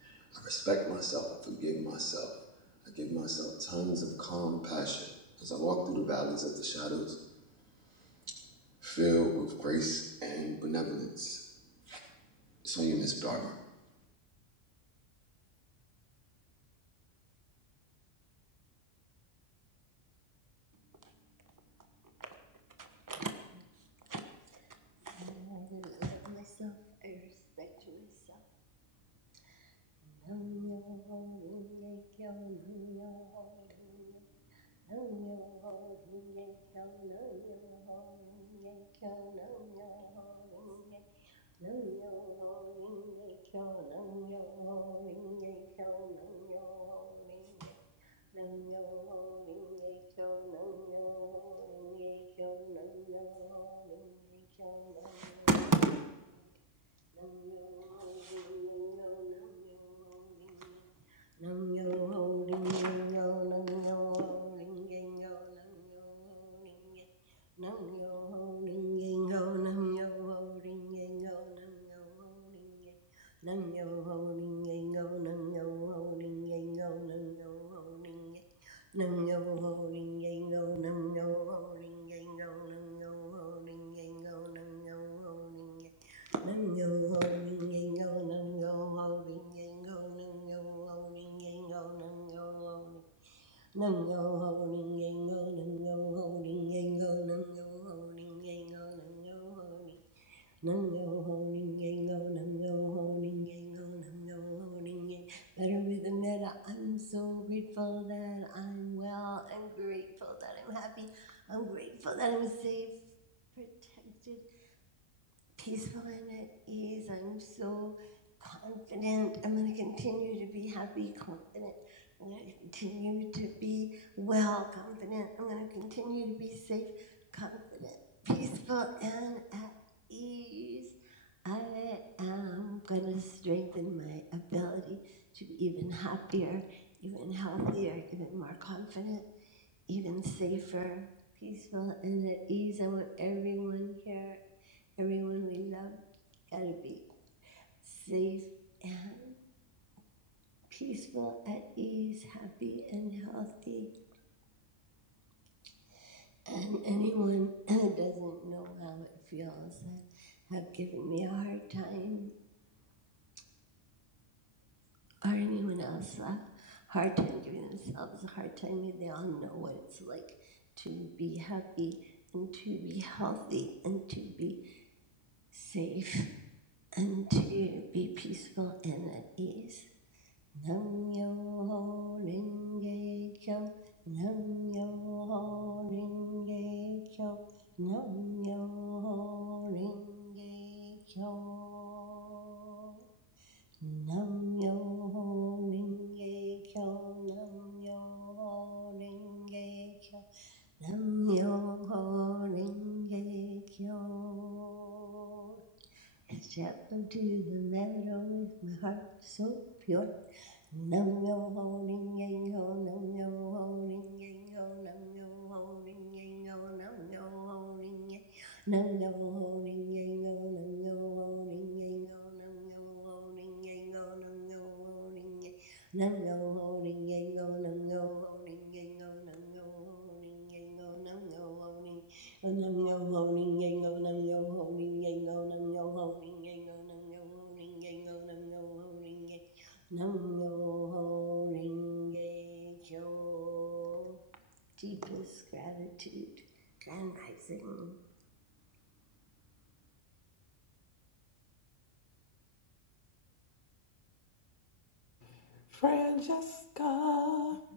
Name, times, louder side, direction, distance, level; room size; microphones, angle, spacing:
voice 1, 0.0-2.3 2.8-5.1 5.4-7.2 8.8-11.4 11.9-12.0 12.6-13.5, right 1 dB, 80° right, 3.8 m, -34 dB
voice 2, 22.8-24.2 24.5-24.6 25.0-26.7 27.0-28.4 29.5-29.7 30.0-34.2 34.5-47.7 48.0-55.9 56.2-56.4 57.1-67.0 67.6-112.9 113.6-114.4 115.6-118.1 118.4-128.0 128.2-129.7 130.1-141.1 141.4-146.0 146.5-147.0 147.4-148.5 148.8-149.3 150.7-153.9 155.9-162.3 165.2-174.8 175.5-176.3 176.9-179.9 180.2-180.3 180.5-183.7 184.1-187.4 187.8-193.1 193.4-205.6 205.9-209.6 209.9-244.2 244.8-246.3 246.8-248.0, right 1 dB, 15° right, 1.3 m, -38 dB
voice 3, 255.2-257.6, left 4 dB, 45° left, 1.0 m, -32 dB
18.0 x 15.0 x 4.8 m
omnidirectional pair, 1.3 m